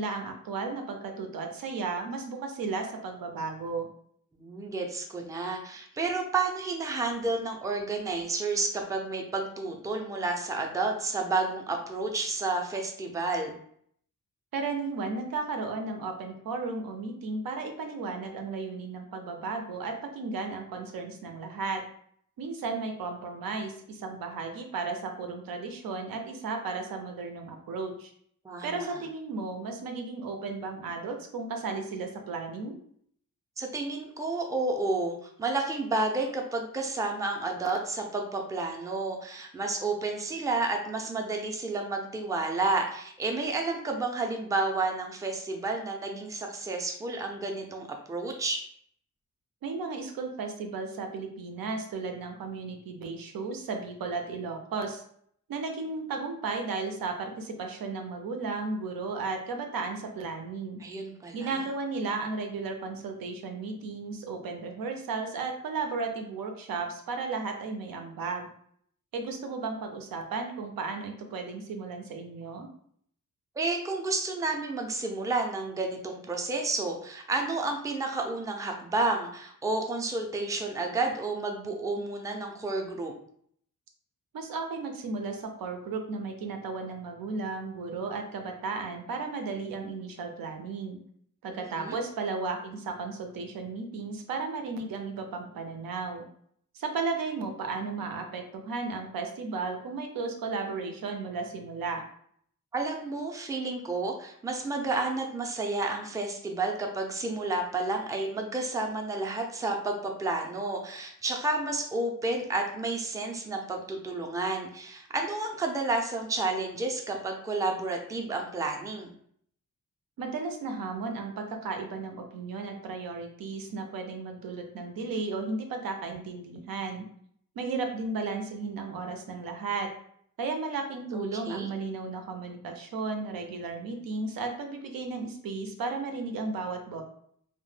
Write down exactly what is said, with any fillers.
ang aktwal na pagkatuto at saya, mas bukas sila sa pagbabago. Hmm, gets ko na. Pero paano hinahandle ng organizers kapag may pagtutol mula sa adults sa bagong approach sa festival? Karaniwan nagkakaroon ng open forum o meeting para ipaliwanag ang layunin ng pagbabago at pakinggan ang concerns ng lahat. Minsan may compromise, isang bahagi para sa purong tradisyon at isa para sa modernong approach. Pero sa Tama. tingin mo, mas magiging open bang adults kung kasali sila sa planning? Sa tingin ko, oo. Malaking bagay kapag kasama ang adult sa pagpaplano. Mas open sila at mas madali silang magtiwala. Eh may alam ka bang halimbawa ng festival na naging successful ang ganitong approach? May mga school festival sa Pilipinas tulad ng community-based shows sa Bicol at Ilocos na naging tagumpay dahil sa partisipasyon ng magulang, guro at kabataan sa planning. Ayun pala. Ginagawa nila ang regular consultation meetings, open rehearsals at collaborative workshops para lahat ay may ambag. E gusto mo bang pag-usapan kung paano ito pwedeng simulan sa inyo? Eh kung gusto namin magsimula ng ganitong proseso, ano ang pinakaunang hakbang? O consultation agad o magbuo muna ng core group? Mas okay magsimula sa core group na may kinatawan ng magulang, guro at kabataan para madali ang initial planning. Mhm. Pagkatapos palawakin sa consultation meetings para marinig ang iba pang pananaw. Sa palagay mo, paano maaapektuhan ang festival kung may close collaboration mula simula? Alam mo, feeling ko, mas magaan at masaya ang festival kapag simula pa lang ay magkasama na lahat sa pagpaplano. Tsaka mas open at may sense na pagtutulungan. Ano ang kadalasang challenges kapag collaborative ang planning? Madalas na hamon ang pagkakaiba ng opinyon at priorities na pwedeng magdulot ng delay o hindi pagkakaintindihan. Mahirap din balansehin ang oras ng lahat. Kaya malaking tulong ang Okay. malinaw na komunikasyon, regular meetings at pagbibigay ng space para marinig ang bawat boto.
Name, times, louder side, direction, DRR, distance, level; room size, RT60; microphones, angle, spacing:
voice 1, 0.0-3.9 14.5-21.8 22.4-28.1 28.6-32.8 49.6-55.0 55.5-60.8 61.3-68.5 69.1-72.7 84.3-91.0 91.4-96.2 96.7-102.0 120.2-127.1 127.6-129.9 130.4-137.0, right 4 dB, 90° right, 4 dB, 0.5 m, -34 dB
voice 2, 4.3-13.5 28.4-29.0 33.6-48.7 60.8-61.6 73.6-83.1 91.5-92.0 102.7-119.1 131.1-131.7, right 3 dB, 10° right, 2 dB, 0.3 m, -31 dB
2.1 x 2.0 x 3.1 m, 0.65 s
wide cardioid pair, 110°, 33 cm